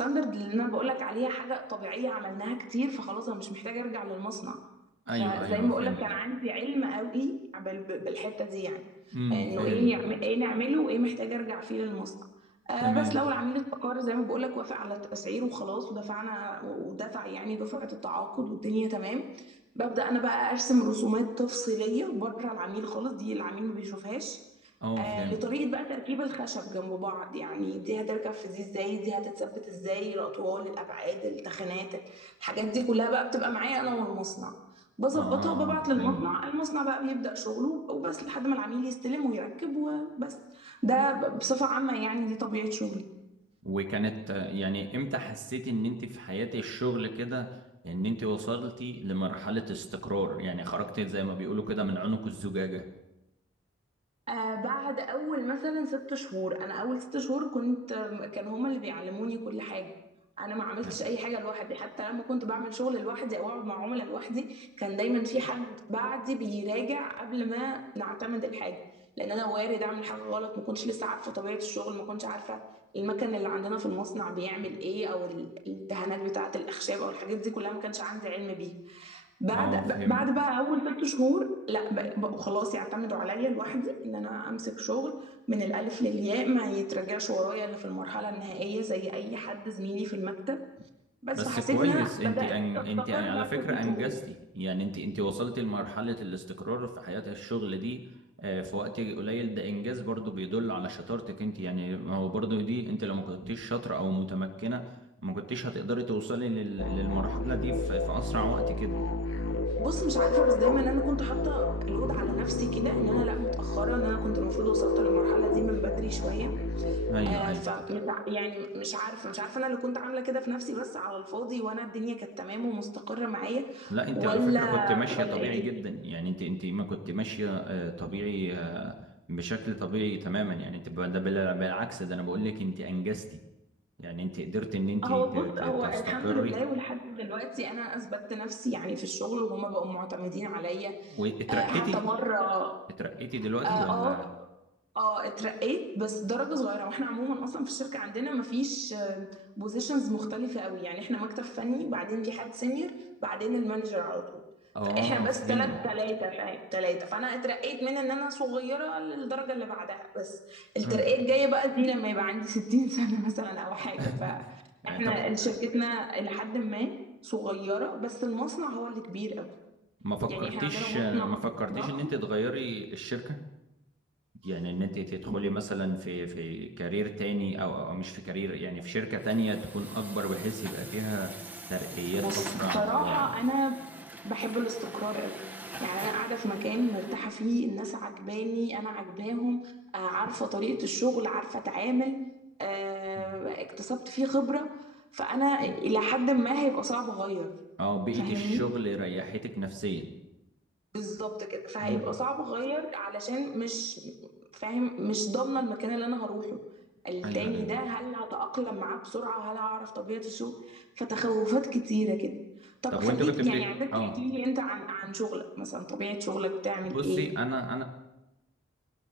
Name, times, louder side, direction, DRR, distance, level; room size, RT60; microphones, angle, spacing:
voice 1, 0.0-4.6 5.1-8.8 9.3-12.1 12.7-24.4 25.0-34.5 35.0-43.1 54.3-59.9 60.4-68.8 69.2-72.6 72.9-90.6 91.2-94.1 109.8-116.5 116.8-117.0 117.3-125.7 135.0-141.2 141.5-142.8 143.6-144.3 144.9-149.3 149.6-152.9 153.2-154.2 155.0-164.4 164.9-166.9 167.2-169.5 170.3-171.4 171.7-172.1 175.3-175.4 182.1-183.8 184.2-185.4 185.8-192.2 192.6-197.5 198.1-198.7 200.9-204.1 204.5-206.6 207.0-212.3 212.6-217.3, right 1 dB, 30° right, 3 dB, 2.3 m, -32 dB
voice 2, 5.1-6.0 9.1-9.9 12.8-13.1 24.8-25.4 35.1-36.2 43.6-47.5 47.8-52.8 60.8-60.9 79.5-80.2 91.3-98.0 98.4-104.8 105.2-108.9 117.1-117.7 123.9-128.9 129.3-133.4 134.0-136.5 141.1-142.0 143.0-144.2 154.7-155.8 160.8-161.0 164.0-164.3 164.8-165.2 170.0-173.4 174.4-181.3 181.7-183.3 193.2-193.3 195.6-195.7 197.8-200.1 201.8-202.1 207.2-207.7 212.9-213.6 213.9-214.1 216.9-217.8, right 2 dB, 70° right, 5 dB, 1.7 m, -32 dB
sound 1, 106.8-117.4, left 2 dB, 90° left, 1.1 m, -29 dB
Truck, 179.2-187.2, right 2 dB, 10° right, 1.1 m, -43 dB
21.5 x 19.0 x 6.7 m, 0.91 s
head